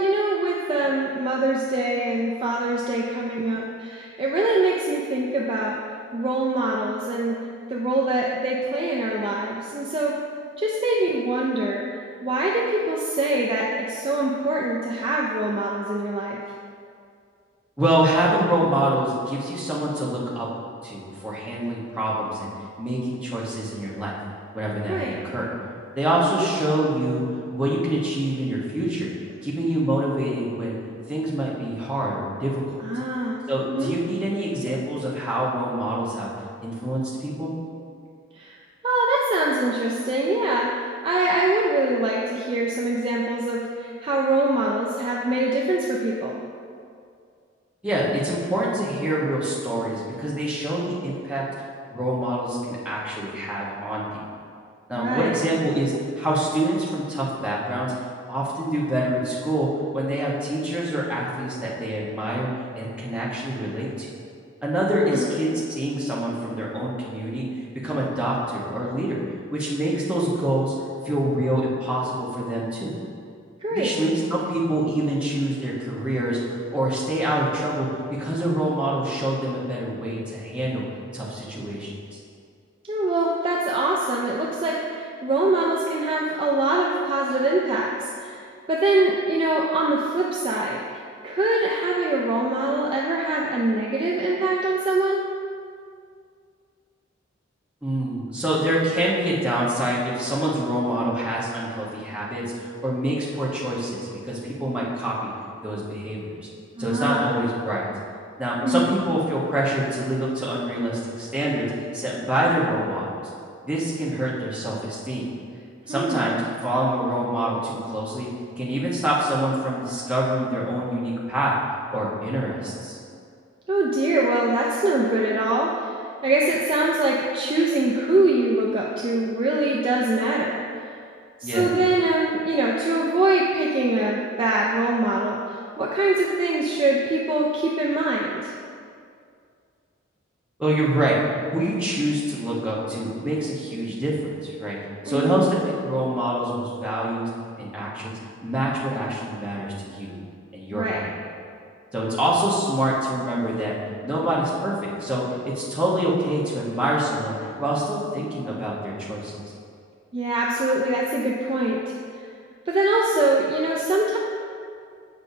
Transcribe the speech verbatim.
You know, with um, Mother's Day and Father's Day coming up, it really makes me think about role models and the role that they play in our lives. And so, just made me wonder, why do people say that it's so important to have role models in your life? Well, having role models gives you someone to look up to for handling problems and making choices in your life, whatever that may Right. occur. They also show you what you can achieve in your future, keeping you motivated when things might be hard or difficult. Ah. So, do you need any examples of how role models have influenced people? Oh, that sounds interesting. Yeah. I, I would really like to hear some examples of how role models have made a difference for people. Yeah, it's important to hear real stories because they show the impact role models can actually have on people. Now, one Right. example is how students from tough backgrounds often do better in school when they have teachers or athletes that they admire and can actually relate to. Another is Hmm. kids seeing someone from their own community become a doctor or a leader, which makes those goals feel real and possible for them too. Great. Additionally, some people even choose their careers or stay out of trouble because a role model showed them a better way to handle tough situations. Oh, well, that's awesome. It looks like role models can have a lot of positive impacts. But then, you know, on the flip side, could having a role model ever have a negative impact on someone? Mm, So there can be a downside if someone's role model has unhealthy habits or makes poor choices because people might copy those behaviors. So it's not Ah. always bright. Now, some Hmm. people feel pressured to live up to unrealistic standards set by their role models. This can hurt their self-esteem. Sometimes Hmm. following a role model too closely can even stop someone from discovering their own unique path or interests. Oh dear, well, that's no good at all. I guess it sounds like choosing who you look up to really does matter. So Yeah. then, um, you know, to avoid picking a bad role model, what kinds of things should people keep in mind? Well, you're right. Who you choose to look up to makes a huge difference, right? So it helps to Mm-hmm. pick role models whose values and actions match what actually matters to you and your life. Right. So it's also smart to remember that nobody's perfect. So it's totally okay to admire someone while still thinking about their choices. Yeah, absolutely. That's a good point. But then also, you know, sometimes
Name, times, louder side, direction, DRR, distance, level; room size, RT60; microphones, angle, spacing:
voice 1, 0.0-5.8 6.1-7.4 7.7-10.1 10.6-16.4 24.9-25.2 26.2-26.5 32.8-33.4 33.7-33.9 38.4-38.5 38.8-46.4 54.9-55.3 64.9-65.4 73.6-73.9 82.9-88.4 88.7-95.2 106.8-107.3 108.6-108.9 115.9-116.2 123.7-130.9 131.4-138.5 145.1-145.4 150.7-151.0 160.1-161.8 162.1-162.3 162.7-164.2, right 2 dB, 30° right, -3 dB, 0.4 m, -23 dB
voice 2, 17.8-20.5 20.8-22.5 22.8-24.2 24.5-25.5 25.9-27.2 27.5-29.1 29.4-30.7 31.1-32.8 33.5-36.3 36.6-37.5 47.8-51.4 51.9-54.0 54.9-57.9 58.3-62.5 62.7-64.1 64.6-67.4 67.8-69.2 69.5-70.7 71.0-72.9 73.7-77.9 78.2-80.8 81.1-81.9 97.8-105.3 105.6-106.5 106.8-107.9 108.4-111.7 111.9-113.2 113.7-115.3 115.9-118.3 118.6-121.5 121.9-123.0 131.4-131.7 140.6-141.2 141.5-144.8 145.0-147.3 147.6-150.2 150.5-151.1 151.9-153.7 154.0-159.4, right 1 dB, 5° right, -7 dB, 1.1 m, -25 dB
8.3 x 5.4 x 2.7 m, 2.3 s
head